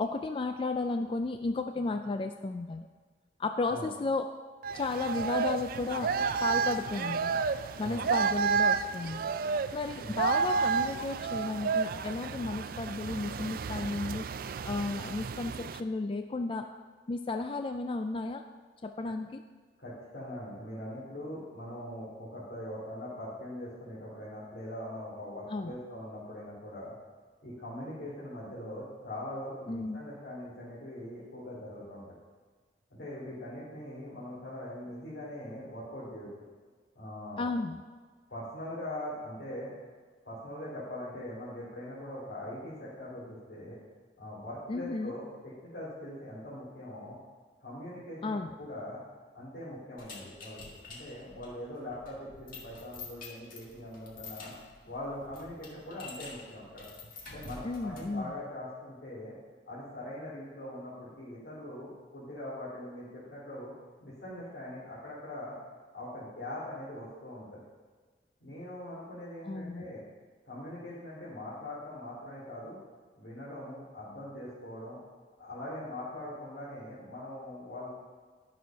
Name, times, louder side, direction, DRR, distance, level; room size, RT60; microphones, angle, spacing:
voice 1, 0.0-2.9 3.4-4.3 4.7-6.1 6.4-7.4 7.8-9.4 9.7-14.3 14.7-16.7 17.1-18.4 18.8-19.4 25.5-25.7 29.7-30.0 37.4-37.8 44.7-45.2 48.2-48.5 57.6-58.3 69.4-69.9, left 3 dB, 30° left, 6 dB, 0.4 m, -33 dB
sound 1, 4.6-15.8, right 5 dB, 55° right, 0.4 m, -31 dB
voice 2, 7.8-8.1 10.0-10.2 19.8-27.0 27.4-32.0 32.9-36.3 36.9-37.4 38.3-39.7 40.2-43.8 44.2-47.2 47.6-49.0 49.3-50.6 50.9-54.5 54.8-56.9 57.3-59.3 59.7-63.7 64.0-65.6 65.9-67.6 68.4-70.0 70.5-72.8 73.1-75.0 75.4-77.9, left 1 dB, 75° left, -9 dB, 3.1 m, -42 dB
sound 2, 50.0-58.2, left 3 dB, 55° left, 1.9 m, -48 dB
11.0 x 6.2 x 5.6 m, 1.5 s
head